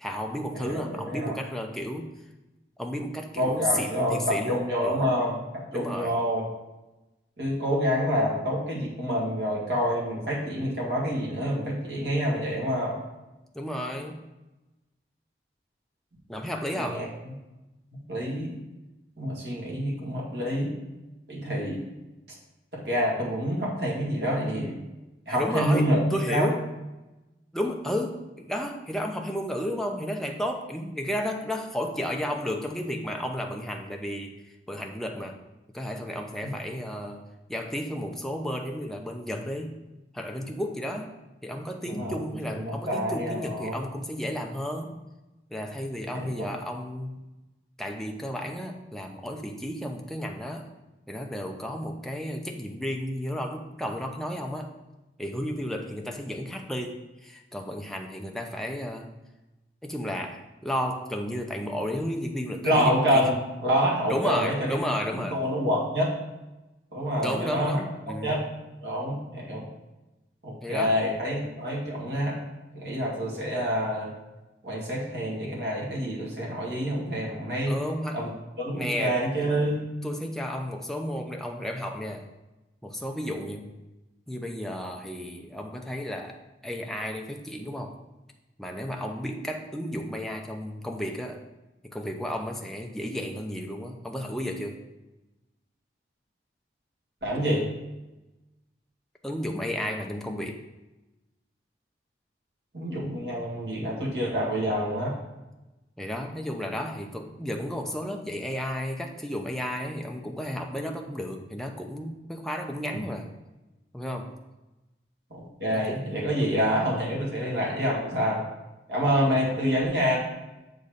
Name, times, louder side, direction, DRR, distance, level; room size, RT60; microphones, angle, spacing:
voice 1, 0.0-2.1 2.8-5.1 5.7-6.2 13.5-14.2 16.3-17.1 25.3-26.6 27.5-34.3 34.7-35.4 35.7-39.8 40.1-41.1 41.4-45.0 45.5-47.2 47.8-50.7 51.1-54.7 55.2-59.1 59.8-63.3 64.1-65.4 67.2-68.4 70.6-71.0 77.7-78.2 78.7-79.2 80.0-82.3 82.8-83.7 84.3-88.0 88.6-91.4 91.8-94.8 99.2-100.6 106.0-113.3 113.9-114.3 115.7-116.1, equal, ahead, 2 dB, 0.6 m, -33 dB
voice 2, 0.5-1.4 3.4-6.4 7.4-13.0 16.8-17.1 17.9-18.5 19.2-20.7 21.3-21.8 22.7-24.8 25.3-26.5 36.4-36.5 41.9-42.1 42.6-43.8 46.1-46.5 62.6-64.6 65.1-66.1 66.9-67.8 68.2-68.4 68.8-69.7 70.4-72.4 72.7-74.1 74.6-77.7 78.1-78.3 78.6-79.8 97.2-97.7 102.7-105.2 115.3-118.4 118.9-120.2, equal, 70° right, -4 dB, 1.9 m, -27 dB
7.1 x 4.1 x 5.0 m, 1.0 s
head